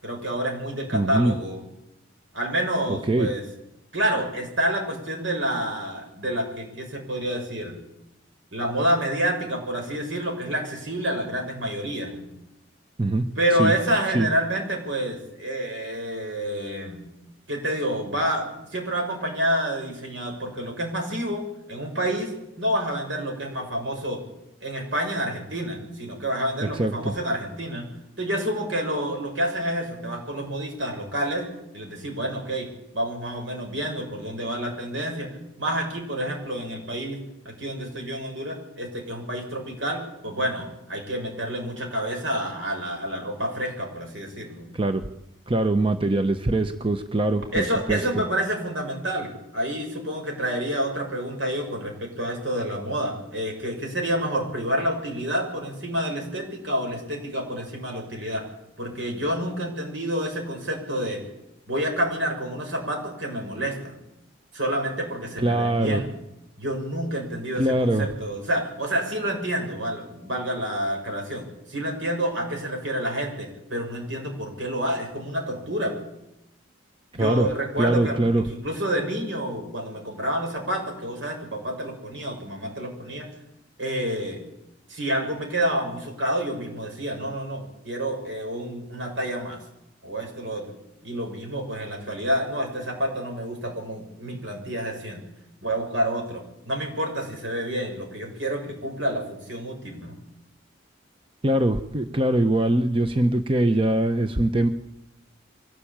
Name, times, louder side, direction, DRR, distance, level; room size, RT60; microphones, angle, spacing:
voice 1, 0.0-1.6 2.3-3.4 3.9-7.8 8.5-12.3 13.4-17.1 17.5-24.2 24.6-27.9 28.2-31.5 31.7-32.7 32.9-35.3 35.6-44.8 47.5-58.5 58.8-61.2 61.7-64.0 64.5-66.1 66.6-76.0 77.1-78.2 78.5-83.3 83.8-84.4 84.9-89.6 90.0-90.7 91.0-95.2 95.6-100.1, equal, 70° right, 2 dB, 6.8 m, -28 dB
voice 2, 0.9-1.3 3.1-3.3 13.0-13.3 13.6-13.7 14.1-14.3 26.6-27.1 44.7-45.0 45.5-48.0 65.4-66.0 67.6-68.1 77.2-77.5 77.8-78.5 101.4-104.7, right 1 dB, 25° right, 8 dB, 0.9 m, -22 dB
24.0 x 16.5 x 8.8 m, 0.87 s
head